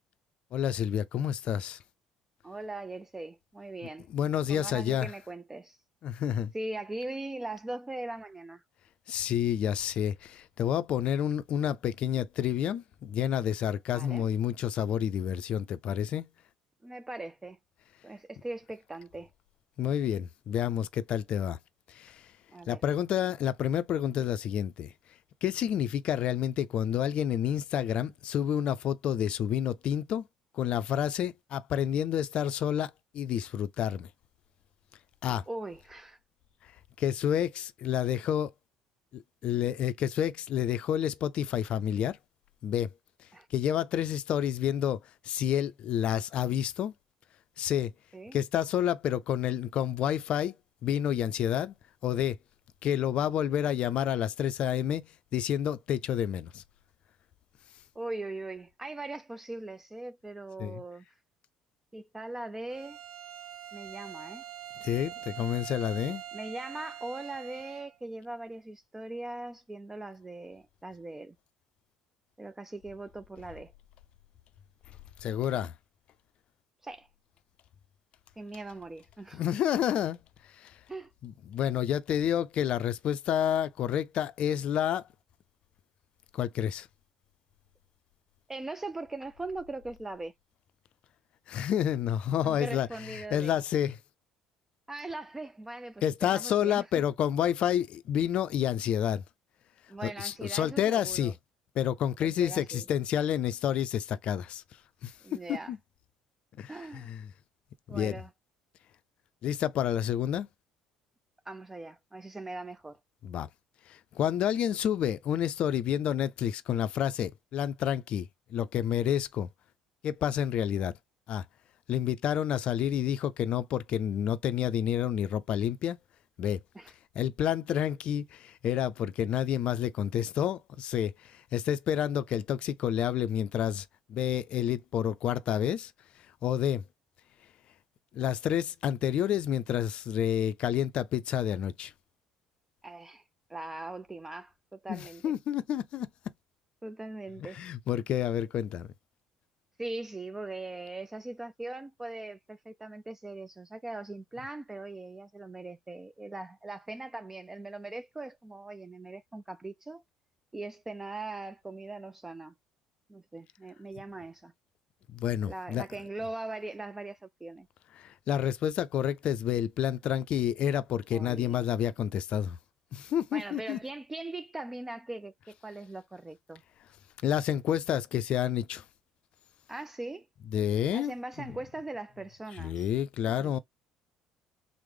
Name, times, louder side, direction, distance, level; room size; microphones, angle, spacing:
voice 1, 0.5-1.8 4.1-5.1 6.0-6.5 9.1-16.3 19.8-21.6 21.9-22.2 22.7-24.9 25.4-30.2 30.5-34.1 35.2-35.4 37.0-38.5 39.1-42.2 42.6-42.9 43.5-45.0 45.2-46.9 47.6-47.9 48.3-50.5 50.8-51.7 52.0-52.4 52.8-55.1 55.3-56.6 60.6-60.8 64.8-66.2 75.2-75.7 79.3-80.2 80.6-80.7 81.2-85.0 86.3-86.9 91.5-94.0 96.0-99.2 100.0-101.3 101.8-104.6 105.0-105.8 106.6-107.2 107.9-108.2 109.4-110.5 113.2-113.5 113.9-119.5 120.0-120.9 121.3-121.4 121.9-126.0 126.4-126.6 127.2-133.8 134.1-135.9 136.4-136.8 138.1-141.9 144.9-146.1 147.5-148.9 165.1-165.9 168.0-172.6 172.9-173.8 177.2-178.8 180.5-181.1 181.4-181.5 182.6-183.6, left 10 dB, 60° left, 0.4 m, -29 dB
voice 2, 2.4-4.1 4.5-5.8 6.5-8.6 13.9-14.3 16.8-17.6 18.0-19.3 22.5-22.8 35.5-36.2 43.3-43.5 48.1-48.4 58.0-61.0 61.9-63.0 63.7-64.4 66.3-71.4 72.4-73.7 76.8-77.1 78.4-79.4 80.9-81.1 88.5-90.3 92.4-93.6 94.9-96.9 99.9-101.3 102.2-102.8 105.2-105.7 106.7-107.1 107.9-108.3 111.5-113.0 126.7-126.9 142.8-143.2 143.5-145.3 146.8-147.6 149.8-160.0 160.5-162.5 163.1-164.5 165.4-167.7 171.1-171.6 173.3-176.6 179.7-180.3 180.9-182.9 183.2-183.6, right 2 dB, 15° right, 0.3 m, -40 dB
Bowed string instrument, 62.7-67.9, right 13 dB, 85° right, 0.5 m, -44 dB
3.1 x 2.0 x 3.4 m
hypercardioid pair, 65°, 2 cm